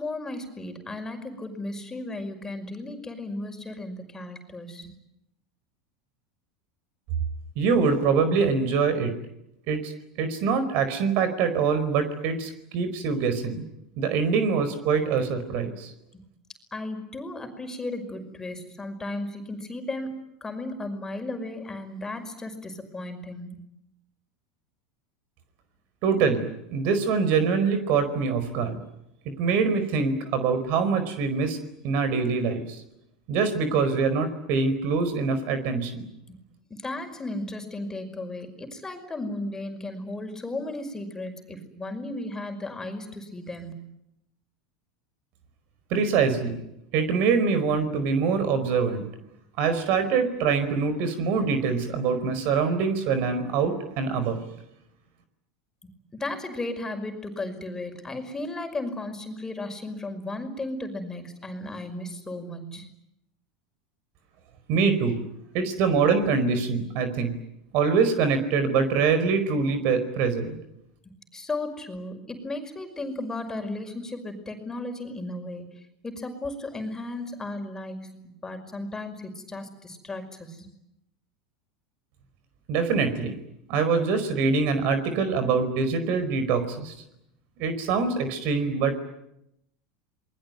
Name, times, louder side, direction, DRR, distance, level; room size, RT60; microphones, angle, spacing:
voice 1, 0.0-4.9 16.7-23.6 36.3-36.4 36.8-43.7 56.2-62.9 71.3-75.7 76.0-80.7, left 2 dB, 15° left, 6 dB, 5.5 m, -35 dB
voice 2, 7.6-9.1 9.7-9.9 10.2-13.6 14.0-15.9 26.0-28.8 29.4-31.6 31.8-32.6 33.3-36.0 45.9-46.6 46.9-49.0 49.6-54.4 64.7-65.2 65.5-67.3 67.7-70.6 82.7-83.3 83.7-86.9 87.6-89.0, right 5 dB, 60° right, 11 dB, 4.7 m, -24 dB
28.0 x 21.5 x 9.3 m, 0.83 s
hypercardioid pair, 100°, 3 cm